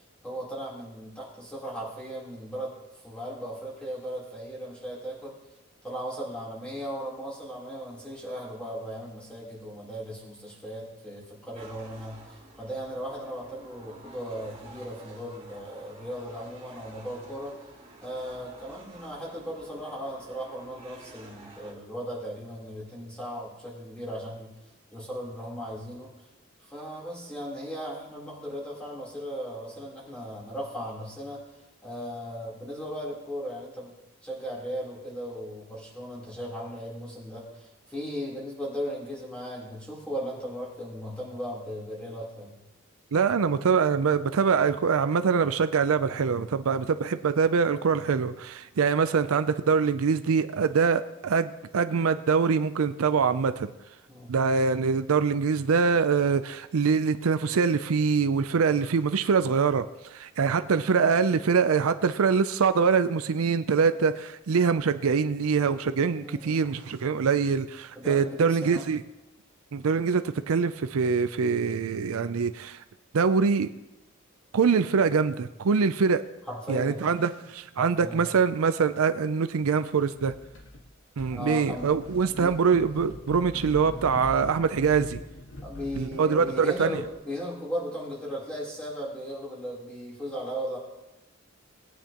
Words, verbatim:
هو طلع من تحت الصفر حرفيا، من بلد في قلب افريقيا، بلد فقيرة مش لاقي تاكل، طلع وصل للعالمية. ولما وصل للعالمية ما نسيش اهله بقى، بيعمل مساجد ومدارس ومستشفيات في, في القرية اللي هو منها. فده يعني الواحد انا بعتبره قدوة كبيرة في موضوع الرياضة عموما او موضوع الكورة. آه كمان حتة برضه صلاح، اه صلاح ورونالدو نفس الوضع تقريبا، الاتنين سعوا بشكل كبير عشان يوصلوا للي هم عايزينه. فبس يعني هي احنا بناخد الرياضة فعلا وسيلة وسيلة ان احنا نرفع عن نفسنا. آه بالنسبة بقى للكورة، يعني انت بتشجع الريال وكده وبرشلونة، انت شايف عاملة ايه الموسم ده؟ في بالنسبة للدوري الانجليزي معاك بتشوفه، ولا انت مركز مهتم بقى ب- بالريال اكتر؟ لا انا متابع، أنا بتابع الك- عامه انا بشجع اللعبه الحلوه، بتابع بتابع- بحب اتابع الكره الحلوه. يعني مثلا انت عندك الدوري الانجليزي دي، ده أج اجمد دوري ممكن تتابعه عامه. مم. ده يعني الدوري الانجليزي ده آه، ل- للتنافسيه اللي فيه والفرق اللي فيه، ومفيش فرقه صغيره. يعني حتى الفرق اقل فرق، حتى الفرق اللي لسه صاعده بقى موسمين ثلاثه، ليها مشجعين، ليها ومشجعين كتير مش مشجعين قليل. الدوري آه، الدوري الانجليزي اه. الانجليزي الدوري الانجليزي انت بتتكلم في في في يعني دوري كل الفرق جامده، كل الفرق. يعني انت حرفيا. عندك عندك مم. مثلا مثلا آه، نوتنجهام فورست ده، مم، اه بيه كان ويست هام بي- برو- بروميتش اللي هو بتاع احمد حجازي، اللي هو بي دلوقتي في درجه بيهينوا تانيه. بيهينوا الكبار بتوع انجلترا، تلاقي السابع بيغلب اللي بيفوز على الهوا ده.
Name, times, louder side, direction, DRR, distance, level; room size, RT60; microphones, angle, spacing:
voice 1, 0.2-2.8 3.0-5.4 5.8-17.6 18.0-24.5 24.9-26.1 26.7-31.4 31.8-33.9 34.2-42.6 54.1-54.3 66.2-66.7 68.0-68.8 76.5-77.0 77.8-78.3 81.3-82.6 85.6-90.8, equal, 5° left, -5 dB, 3.5 m, -37 dB
sound 1, 11.5-21.7, right 2 dB, 25° right, 2.4 m, -50 dB
voice 2, 43.1-53.7 54.3-69.0 69.7-72.8 73.1-73.7 74.5-76.2 76.7-80.3 81.2-85.2 86.0-87.0, right 5 dB, 90° right, 11 dB, 0.5 m, -24 dB
sound 2, 80.1-80.8 81.2-87.2, left 1 dB, 65° left, 1.6 m, -42 dB
19.5 x 9.2 x 2.9 m, 0.98 s
head